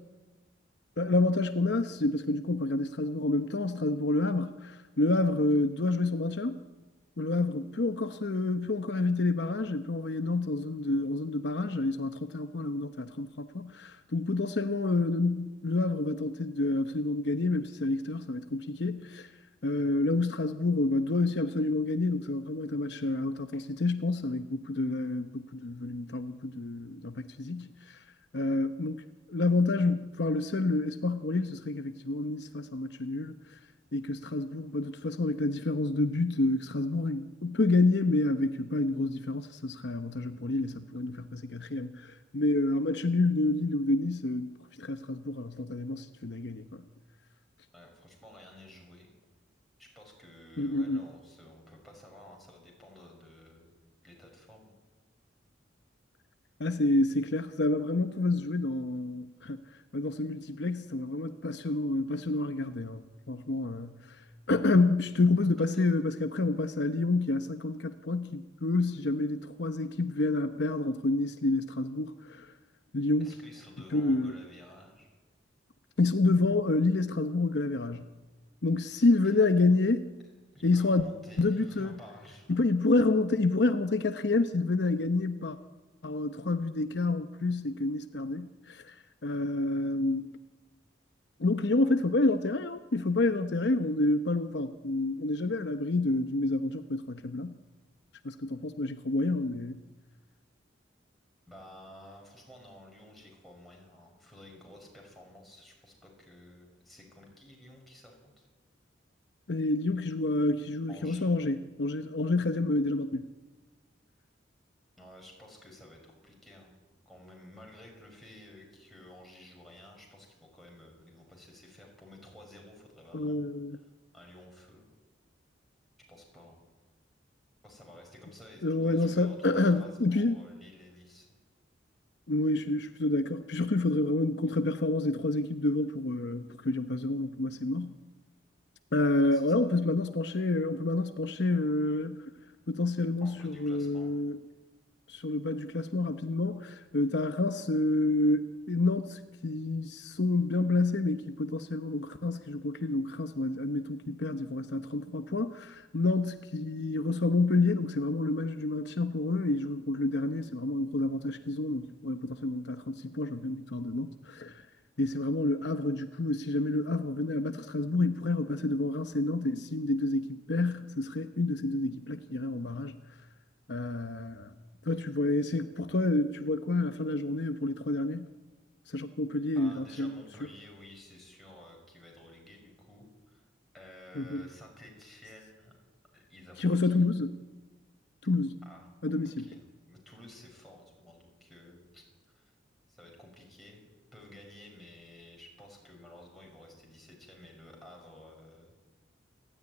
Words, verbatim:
Bah, l'avantage qu'on a, c'est parce que du coup, on peut regarder Strasbourg en même temps, Strasbourg-Le Havre. Le Havre euh, doit jouer son maintien. Le Havre peut encore, se, peut encore éviter les barrages et peut envoyer Nantes en zone de, en zone de barrage. Ils sont à trente et un points, là où Nantes est à trente-trois points. Donc potentiellement, euh, le Havre va tenter de, absolument de gagner, même si c'est à l'extérieur, ça va être compliqué. Euh, là où Strasbourg euh, bah, doit aussi absolument gagner, donc ça va vraiment être un match à haute intensité, je pense, avec beaucoup de, beaucoup de volume, enfin, beaucoup de- d'impact physique. Euh, donc l'avantage, enfin le seul espoir pour Lille, ce serait qu'effectivement Nice fasse un match nul et que Strasbourg, bah, de toute façon avec la différence de but, euh, que Strasbourg peut gagner, mais avec pas une grosse différence, ça serait avantageux pour Lille et ça pourrait nous faire passer quatrième. Mais euh, un match nul de Lille ou de Nice euh, profiterait à Strasbourg instantanément si tu venais à gagner, quoi. Ouais, franchement, rien n'est joué. Je pense que, Mm, ouais, mm, non, c'est- on peut pas savoir, hein, ça va dépendre de, de l'état de forme. Ah, c'est c'est clair, ça va vraiment, tout va se jouer dans, dans ce multiplex, ça va vraiment être passionnant, euh, passionnant à regarder, hein. Franchement, euh, je te propose de passer, euh, parce qu'après on passe à Lyon qui a cinquante-quatre points, qui peut, si jamais les trois équipes viennent à perdre entre Nice, Lille et Strasbourg, Lyon Est-ce qu'ils sont qui peut... devant au goal euh, à virage? Ils sont devant euh, Lille et Strasbourg au goal average. Donc s'ils venaient à gagner, et Ils ils sont peuvent à deux monter buts, euh, en barrage. ils, pour- ils pourraient remonter, ils pourraient remonter quatrième s'ils venaient à gagner par, par euh, trois buts d'écart en plus et que Nice perdait. Euh, donc Lyon, en fait, il ne faut pas les enterrer, hein. Il ne faut pas les enterrer. On n'est pas loin- enfin, on n'est jamais à l'abri de- d'une mésaventure pour les trois clubs-là. Je sais pas ce que tu en penses, moi j'y crois moyen, mais... Bah, franchement, non, Lyon, j'y crois moyen, hein. Il faudrait une grosse performance. Je pense pas que. C'est contre qui Lyon qui s'affronte? Et Lyon qui joue, à- qui joue, qui reçoit Angers. Angers. Angers, Angers treizième est déjà maintenu. Ouais, je pense que ça va être compliqué, hein. Quand même, malgré que le fait euh, que Angers joue rien, je pense qu'ils vont quand même, euh, ils vont pas se laisser faire. Pour mettre trois zéro, il faudrait vraiment Euh, un Lyon en feu. Je pense pas, hein. Je pense que ça va rester comme ça et euh, tout ouais, va non, se jouer ça. entre Et puis, Strasbourg, euh, Lille et Nice. oui, je, suis je suis plutôt d'accord. Puis surtout, il faudrait vraiment une contre-performance des trois équipes devant pour, euh, pour que Lyon passe devant. Donc pour moi, c'est mort. Ouais, Euh, c'est Voilà, on ça. peut se- maintenant se pencher, euh, on peut maintenant se pencher euh, potentiellement En haut sur, du classement. euh, sur le bas du classement rapidement. Euh, tu as Reims euh, et Nantes qui sont bien placés, mais qui potentiellement, donc Reims qui joue contre Lille, donc Reims, on va, admettons qu'ils perdent, ils vont rester à trente-trois points. Nantes qui reçoit Montpellier, donc c'est vraiment le match du maintien pour eux, et ils jouent contre le dernier, c'est vraiment un gros avantage qu'ils ont, donc ils pourraient potentiellement monter à trente-six points, je vois bien une victoire de Nantes. Et c'est vraiment le Havre, du coup, si jamais le Havre venait à battre Strasbourg, il pourrait repasser devant Reims et Nantes, et si une des deux équipes perd, ce serait une de ces deux équipes-là qui irait en barrage. Euh, Toi, tu vois, c'est pour toi, tu vois quoi à la fin de la journée pour les trois derniers? Sachant que Montpellier est Ah, déjà vingtième, sûr. Montpellier, oui, c'est sûr euh, qu'il va être relégué du coup. Euh, Mhm. Saint-Étienne, ils Qui affrontent reçoit qui? Toulouse? Toulouse, Ah, à ok. domicile. Mais Toulouse, c'est fort en ce moment, donc euh, ça va être compliqué. Ils peuvent gagner, mais je pense que malheureusement, ils vont rester dix-septième et le Havre, euh,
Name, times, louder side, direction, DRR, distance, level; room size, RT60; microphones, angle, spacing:
voice 1, 1.0-6.6 7.2-19.3 19.6-28.0 28.3-29.0 29.3-33.4 33.9-46.8 50.6-51.0 56.6-59.6 59.9-64.2 64.5-72.5 72.9-73.3 73.9-74.3 76.0-78.0 78.6-80.0 80.6-81.0 81.4-82.0 82.5-85.6 86.0-88.8 89.2-90.4 91.4-97.6 98.2-99.8 109.5-113.3 123.1-123.8 128.6-130.4 132.3-138.0 138.9-142.2 142.7-144.4 145.1-164.6 165.0-173.0 173.7-174.5 174.9-178.3 178.9-180.2 184.2-184.4 186.6-187.4 188.2-188.6 189.0-189.5, left 2 dB, 60° left, 9 dB, 0.8 m, -29 dB
voice 2, 47.7-49.1 49.8-54.8 65.7-65.8 73.2-75.1 79.2-79.3 80.5-82.6 101.5-108.5 110.9-111.3 115.0-116.7 117.1-123.8 124.1-124.9 126.1-126.6 127.6-131.4 139.2-139.5 143.2-144.1 179.5-183.5 183.7-185.7 186.1-186.8 188.6-188.9 189.2-189.6 189.9-192.0 192.3-192.6 192.9-198.7, left 1 dB, ahead, -1 dB, 5.8 m, -53 dB
29.0 x 12.5 x 9.6 m, 1.3 s
head